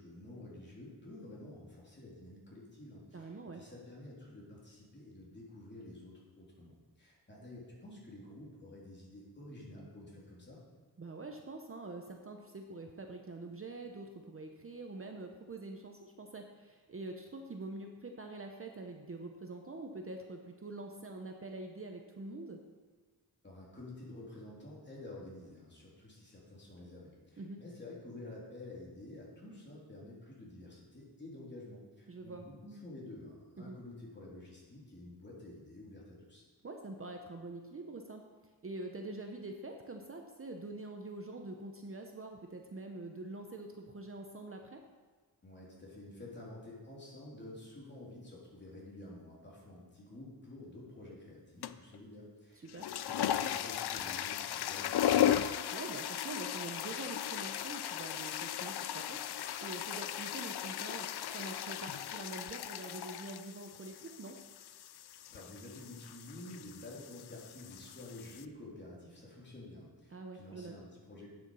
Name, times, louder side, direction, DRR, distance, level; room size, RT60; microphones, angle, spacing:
voice 1, 0.0-10.6 23.4-36.4 45.4-55.4 65.3-71.3, left 1 dB, 25° left, -5 dB, 3.4 m, -50 dB
voice 2, 3.1-3.6 11.0-22.6 27.4-27.6 32.1-32.5 33.6-33.8 36.6-44.8 52.6-52.9 55.7-59.2 59.6-64.4 70.1-70.7, right 2 dB, 35° right, 3 dB, 0.8 m, -45 dB
sound 1, 51.6-52.0 52.6-68.4, left 10 dB, 75° left, 0.5 m, -36 dB
9.1 x 8.0 x 5.6 m, 1.4 s
wide cardioid pair, 125°, 39 cm